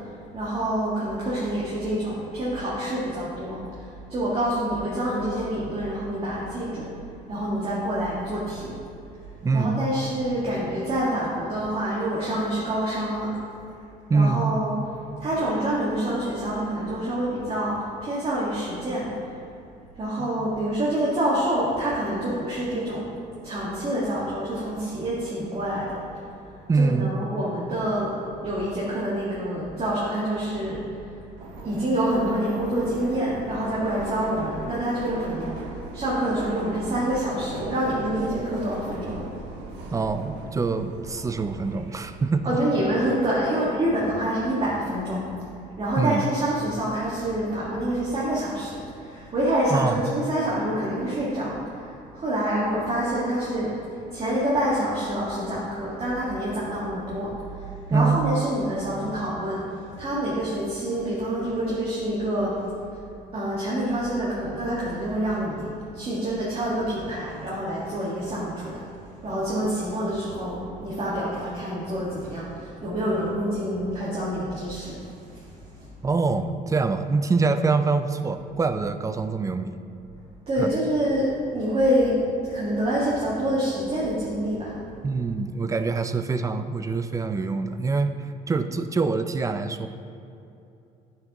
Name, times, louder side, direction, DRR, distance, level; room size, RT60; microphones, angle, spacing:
voice 1, 0.3-6.9 7.3-8.7 9.5-13.3 14.1-14.8 15.2-19.1 20.0-23.1 23.4-26.0 26.8-31.1 31.6-39.3 42.4-45.3 45.8-53.7 54.1-62.6 63.3-65.7 65.9-68.8 69.2-75.0 75.3-75.4 80.5-82.2 82.5-84.7, right 1 dB, 35° right, -7 dB, 1.7 m, -27 dB
voice 2, 9.4-9.8 14.1-14.5 20.2-20.3 26.7-27.1 39.9-42.5 46.0-46.3 49.7-50.0 57.9-58.3 76.0-79.7 80.6-80.7 85.0-89.9, right 4 dB, 20° right, 10 dB, 0.4 m, -24 dB
Subway metro underground, 31.4-43.4, right 3 dB, 85° right, 1.0 m, -40 dB
9.5 x 7.0 x 3.0 m, 2.7 s
cardioid pair, 110°, 17 cm